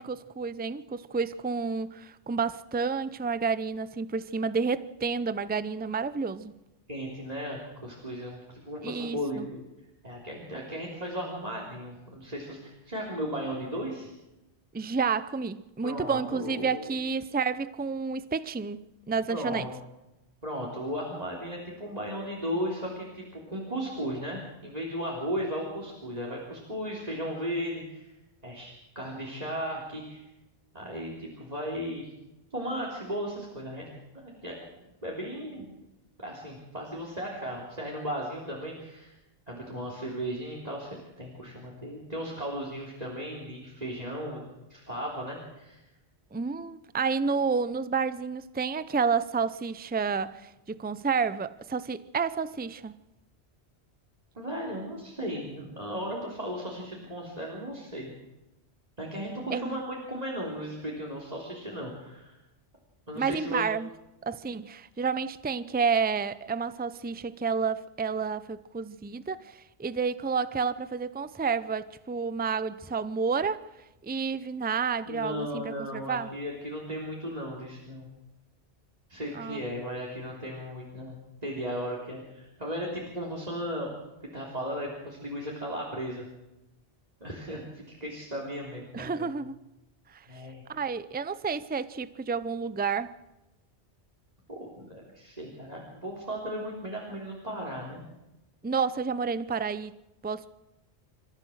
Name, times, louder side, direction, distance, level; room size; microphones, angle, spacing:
voice 1, 0.0-6.5 8.8-9.5 14.7-19.7 46.3-53.0 59.5-59.8 63.2-63.9 64.2-73.7 74.0-76.3 79.3-79.6 88.9-89.5 90.1-90.2 90.7-93.1 98.6-99.9 100.2-100.5, right 5 dB, 10° right, 0.5 m, -30 dB
voice 2, 6.9-9.5 10.0-14.1 15.8-16.9 19.3-19.7 20.4-28.2 28.4-30.2 30.7-32.1 32.5-33.8 34.1-34.6 35.0-35.7 36.2-39.1 39.5-45.8 54.4-58.1 59.0-62.4 63.1-63.6 75.1-78.1 79.1-83.9 84.3-86.3 87.2-89.3 90.3-90.6 94.5-98.0, equal, 35° right, 3.7 m, -36 dB
28.5 x 15.0 x 6.5 m
omnidirectional pair, 1.1 m